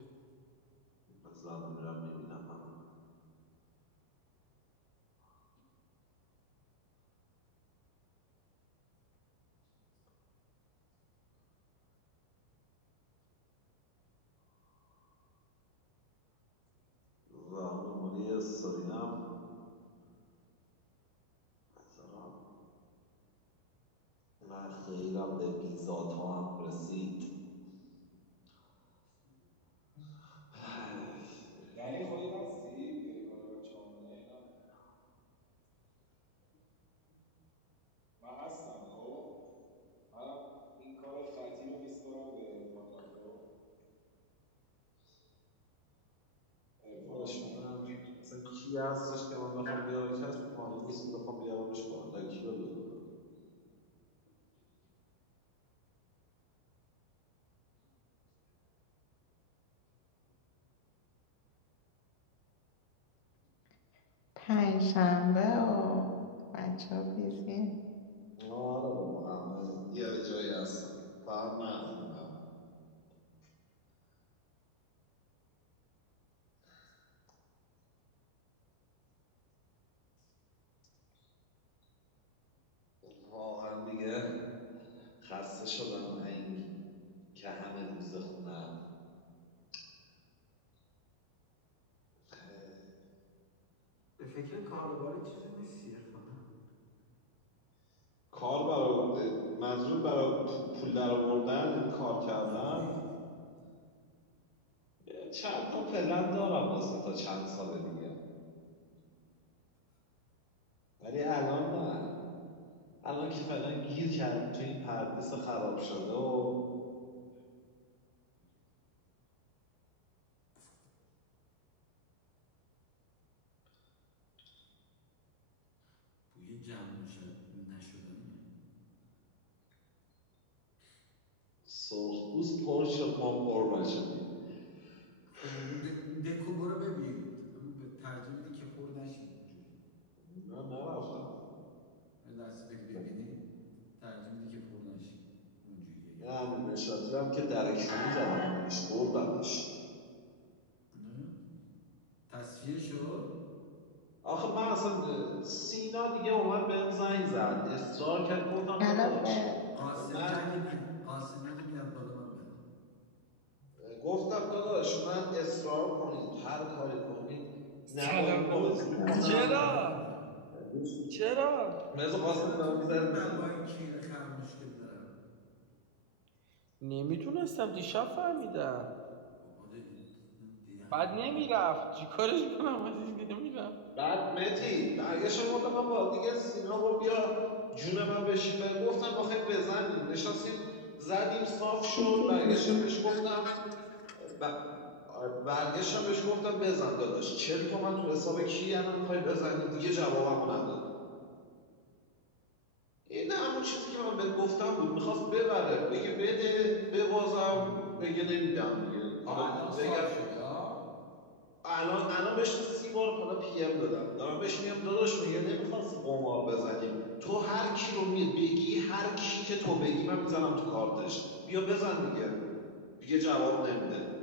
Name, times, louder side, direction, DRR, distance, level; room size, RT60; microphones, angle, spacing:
voice 1, 1.2-2.7 17.3-19.1 21.9-22.3 24.4-27.1 30.2-31.7 47.0-47.8 48.3-52.8 68.4-70.9 71.3-72.3 76.7-76.8 83.0-84.3 85.2-86.7 87.3-88.7 92.3-92.8 98.3-102.9 105.1-108.1 111.0-112.0 113.0-116.5 131.7-134.2 134.5-134.6 134.8-135.0 135.3-135.8 140.3-141.3 142.9-143.0 146.2-149.6 154.2-159.4 160.0-160.4 163.8-167.4 167.9-169.5 170.5-170.9 171.9-173.5 183.9-187.3 187.7-190.6 191.0-193.5 194.2-194.8 195.1-200.8 203.1-209.5 209.7-210.1 211.6-216.9 217.2-221.2 221.5-222.3 223.0-224.0, left 2 dB, 15° left, -4 dB, 1.9 m, -34 dB
voice 2, 31.7-34.5 38.2-39.3 40.1-43.4 46.8-47.6, equal, 25° right, -5 dB, 3.4 m, -46 dB
voice 3, 64.4-66.1 66.5-67.7 158.8-159.7 169.0-169.5 192.0-193.2 193.5-193.6 194.0-194.1, left 4 dB, 85° left, 4 dB, 3.9 m, -31 dB
voice 4, 94.2-96.4 102.4-103.0 109.2-109.3 120.6-120.7 124.5-124.6 126.4-128.5 130.8-131.0 135.3-139.7 142.2-143.4 144.0-145.1 145.6-146.8 150.9-151.4 152.3-153.3 159.8-162.5 169.1-170.2 172.4-175.1 179.4-180.0 180.4-181.4 184.6-184.7 207.5-207.9 209.3-210.8, left 2 dB, 65° left, -7 dB, 5.8 m, -43 dB
voice 5, 168.0-168.8 169.2-170.0 171.1-171.8 176.8-178.9 180.9-183.8, right 8 dB, 85° right, 7 dB, 3.4 m, -33 dB
25.0 x 17.5 x 2.8 m, 2.1 s
omnidirectional pair, 5.8 m